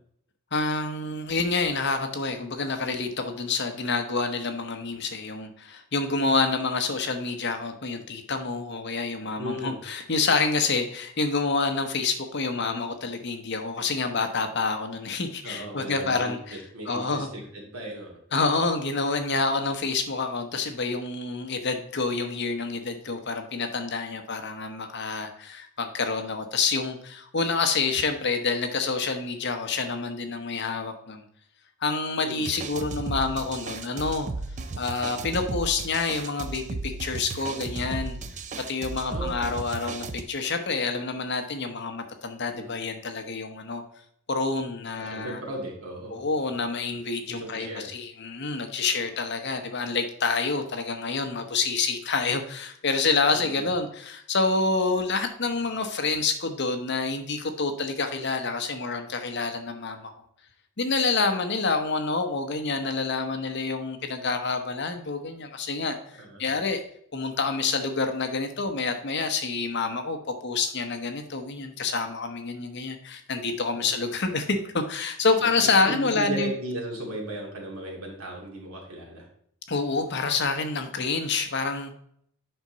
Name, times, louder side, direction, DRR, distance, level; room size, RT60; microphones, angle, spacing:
voice 1, 0.5-16.6 16.9-17.3 18.3-31.2 31.8-34.3 34.8-38.2 38.7-43.8 44.3-45.4 46.1-60.1 60.8-66.8 67.1-70.2 70.4-76.5 79.7-82.0, left 4 dB, 55° left, 6 dB, 1.0 m, -28 dB
voice 2, 9.4-9.8 15.4-18.1 32.2-32.5 39.1-39.6 42.5-42.7 45.0-46.2 47.3-47.9 53.3-53.6 66.1-66.4 73.7-74.1 75.4-79.3, right 1 dB, 90° right, -1 dB, 2.5 m, -36 dB
sound 1, 32.4-40.2, right 3 dB, 35° right, 0.4 m, -35 dB
7.9 x 5.6 x 4.0 m, 0.66 s
head